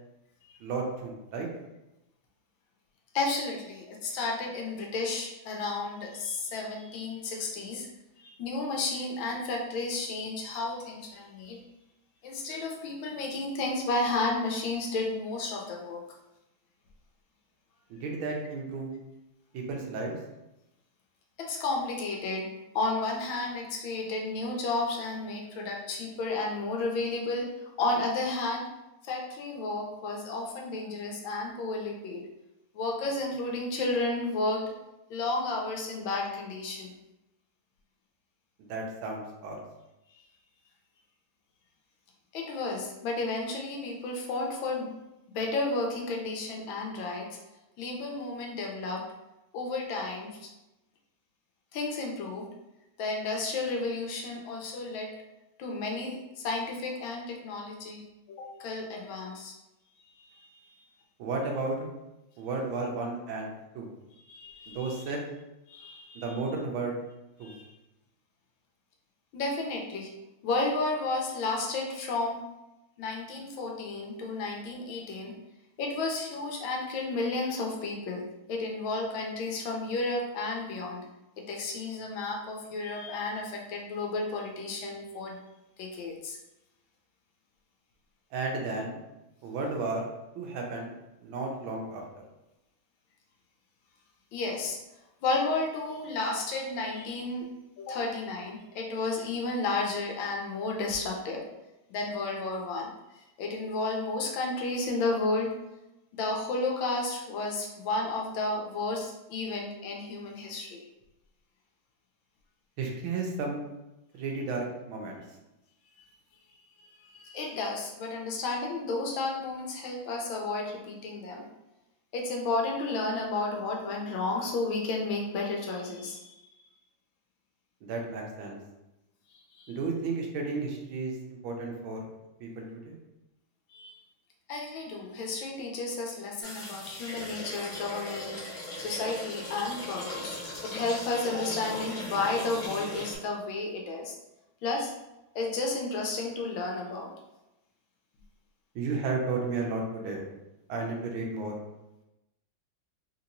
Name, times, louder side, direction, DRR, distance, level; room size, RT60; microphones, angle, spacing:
voice 1, 0.6-1.5 17.9-18.9 19.5-20.2 38.7-39.6 61.2-61.9 62.4-63.5 63.7-63.9 64.7-65.2 66.1-66.9 67.4-67.5 88.3-89.0 89.4-90.1 90.3-90.9 91.2-92.0 112.8-113.6 114.1-115.2 127.8-128.6 129.7-131.1 131.4-132.1 132.4-132.9 148.7-150.2 150.7-151.5, right 3 dB, 85° right, 1 dB, 1.5 m, -33 dB
voice 2, 3.1-7.9 8.2-11.6 12.2-16.0 21.4-22.5 22.7-27.5 27.8-28.7 29.0-32.3 32.7-34.6 35.1-36.9 42.3-44.9 45.3-47.4 47.8-49.0 49.5-50.5 51.7-52.5 53.0-55.1 55.6-59.5 60.2-60.8 64.3-65.1 65.7-66.3 67.4-67.7 69.3-70.1 70.4-72.4 73.0-75.3 75.8-78.2 78.5-81.0 81.4-85.4 85.8-86.4 94.3-94.8 95.2-97.5 97.8-101.4 101.9-102.9 103.1-105.5 106.1-110.8 116.0-116.1 117.1-121.5 122.1-126.6 129.3-129.8 133.7-134.0 134.5-140.4 140.6-144.2 144.6-144.9 145.3-147.1, left 3 dB, 85° left, 0 dB, 1.4 m, -32 dB
sound 1, 136.4-143.2, left 1 dB, 40° left, 0.9 m, -39 dB
3.7 x 2.9 x 2.6 m, 0.95 s
omnidirectional pair, 2.1 m